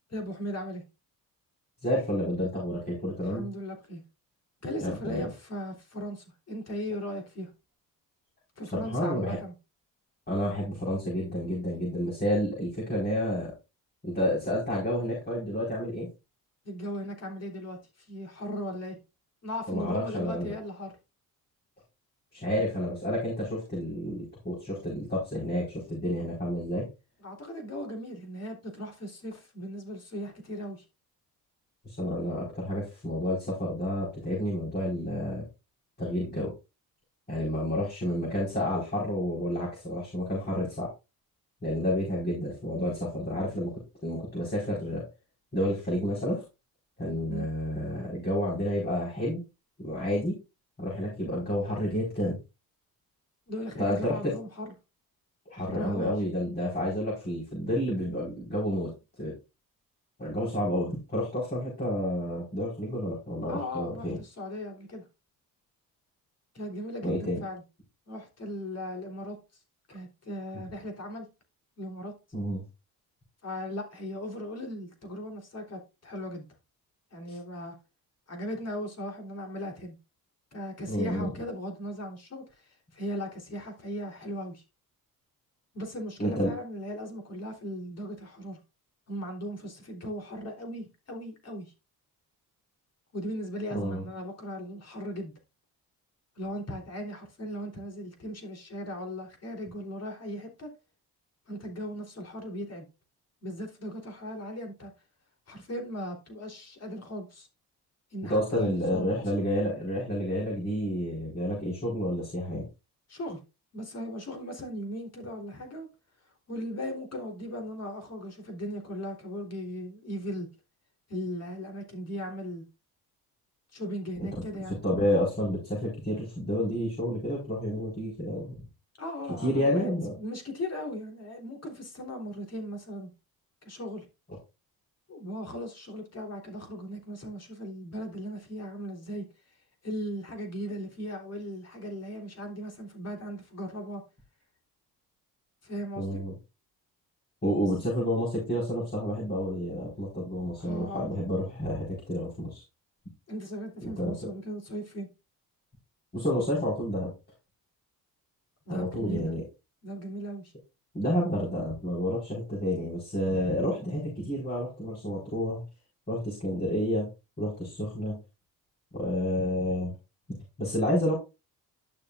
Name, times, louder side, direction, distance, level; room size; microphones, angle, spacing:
voice 1, 0.1-0.8 3.2-4.0 4.6-7.5 8.6-9.5 16.6-19.0 19.4-20.9 27.2-30.8 47.3-47.5 53.5-54.7 55.6-56.1 63.5-65.0 66.5-67.6 68.1-69.4 69.9-71.3 71.8-72.1 73.4-76.5 77.1-77.8 78.3-80.0 80.5-84.6 85.7-88.6 89.1-91.7 93.1-95.3 96.4-100.7 101.5-102.9 103.4-104.9 105.5-107.5 108.1-109.1 113.1-113.4 113.7-115.9 116.5-120.5 121.1-122.7 123.7-124.8 129.0-129.9 130.2-133.1 133.6-134.1 135.1-139.2 139.8-144.0 145.6-146.2 150.6-151.1 153.3-155.1 158.7-159.3 159.8-160.5, equal, 40° left, 3.5 m, -37 dB
voice 2, 1.8-3.4 4.8-5.3 8.7-9.4 10.3-13.5 14.0-16.1 19.7-20.5 22.3-26.9 31.8-35.4 36.0-36.5 37.3-40.9 41.6-43.7 44.0-45.0 45.5-46.4 47.0-49.4 49.8-50.4 50.8-52.4 53.8-54.3 55.5-58.9 59.2-59.3 60.2-64.2 67.0-67.4 72.3-72.6 80.9-81.3 86.2-86.5 93.7-94.0 108.3-112.6 124.2-124.4 124.7-128.6 129.4-130.1 146.0-146.3 147.4-152.6 153.8-154.1 156.1-157.1 158.7-159.4 160.9-165.6 166.1-167.1 167.4-168.2 168.9-169.9 170.6-171.1, equal, 25° left, 4.7 m, -30 dB
11.5 x 6.7 x 2.5 m
cardioid pair, 95°, 38 cm